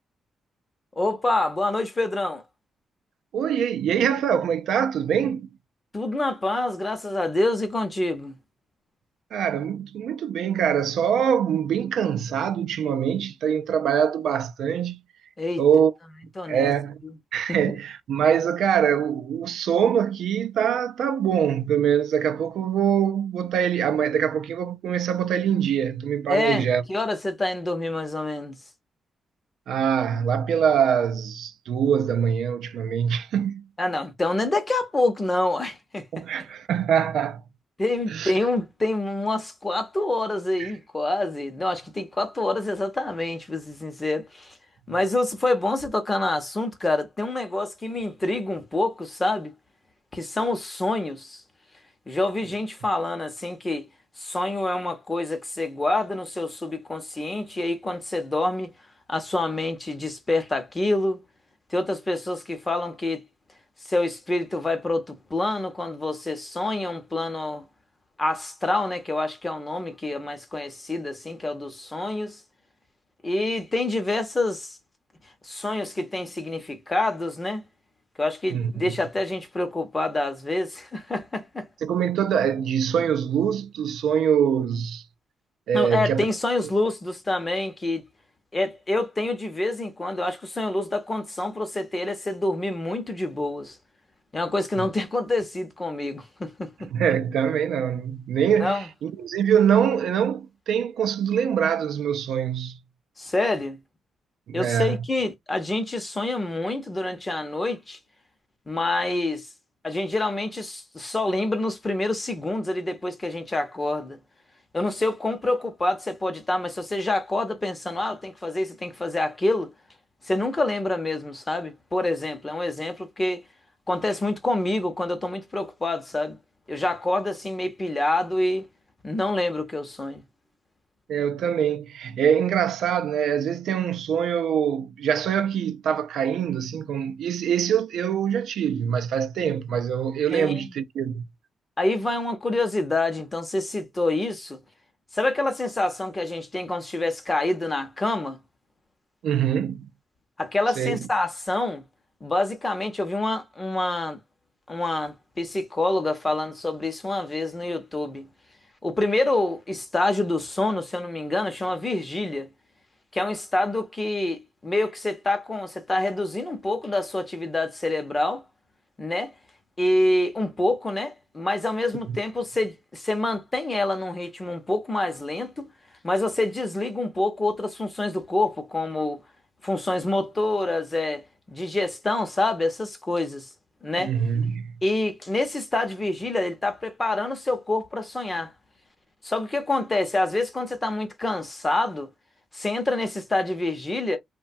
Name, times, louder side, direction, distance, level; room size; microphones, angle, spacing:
voice 1, 1.0-2.4 5.9-8.3 15.4-15.6 16.4-16.7 26.3-28.6 33.8-36.0 37.8-44.5 44.9-49.5 50.1-51.4 52.1-53.9 54.2-58.7 59.1-61.2 61.7-63.2 63.9-67.6 68.2-72.4 73.2-74.8 75.4-77.6 78.2-81.7 85.7-88.0 88.5-93.8 94.3-96.9 98.6-98.9 103.2-103.8 104.5-108.0 108.7-109.5 109.8-114.2 114.7-119.7 120.3-123.4 123.9-126.4 126.7-128.7 129.0-130.2 140.3-140.7 141.8-144.6 145.1-148.4 150.4-151.8 152.2-154.2 154.7-158.3 158.8-162.5 163.1-168.4 169.0-169.3 169.8-175.7 176.0-179.2 179.6-181.2 181.5-183.5 183.8-184.1 184.8-188.5 189.2-192.1 192.5-194.2, left 2 dB, 20° left, 0.7 m, -27 dB
voice 2, 3.3-5.5 9.3-15.0 15.6-15.9 16.5-17.0 17.3-26.8 29.7-33.6 36.1-37.4 38.1-38.3 40.6-40.7 78.5-78.7 81.8-85.0 85.7-86.2 94.8-94.9 96.8-102.8 104.5-105.0 131.1-141.3 149.2-149.9 150.8-151.0 184.0-184.7, right 8 dB, 80° right, 0.3 m, -24 dB
3.1 x 2.2 x 2.5 m
wide cardioid pair, 155°, 0 cm